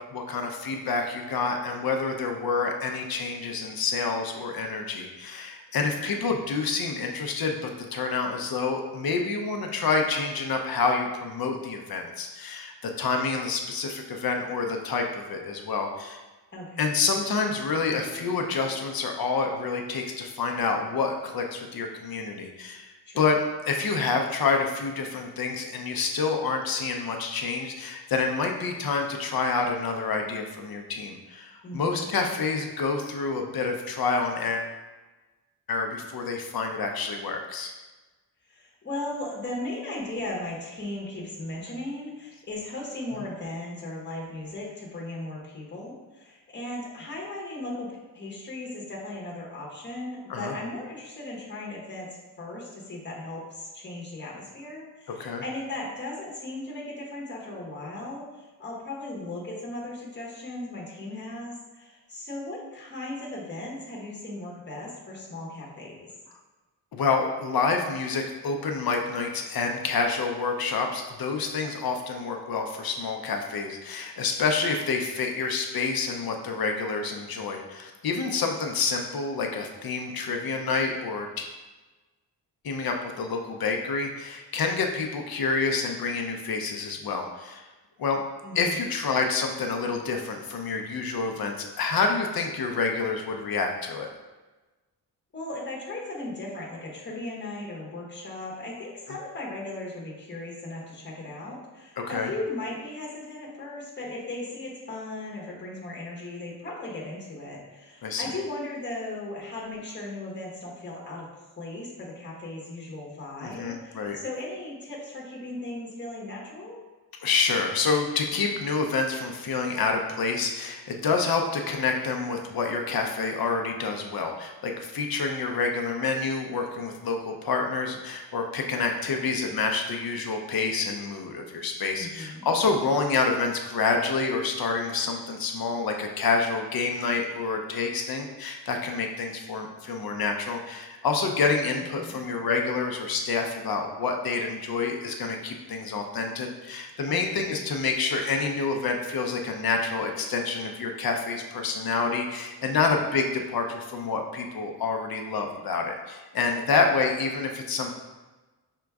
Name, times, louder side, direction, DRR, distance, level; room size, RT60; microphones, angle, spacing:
voice 1, 0.1-16.2 16.8-34.7 35.7-37.7 50.3-50.5 55.1-55.4 66.9-81.4 82.6-87.7 88.0-88.2 88.5-94.1 102.0-102.3 108.0-108.2 113.4-114.2 117.2-157.9, left 4 dB, 60° left, 3 dB, 0.6 m, -28 dB
voice 2, 5.7-6.2 16.5-16.9 23.1-23.2 31.6-32.1 38.5-52.1 52.4-66.1 78.2-78.3 88.4-88.9 95.3-111.3 111.6-116.8 131.9-132.5 142.0-142.2 147.1-147.5, left 2 dB, 25° left, -3 dB, 1.0 m, -37 dB
6.0 x 3.7 x 2.3 m, 1.2 s
wide cardioid pair, 120°, 41 cm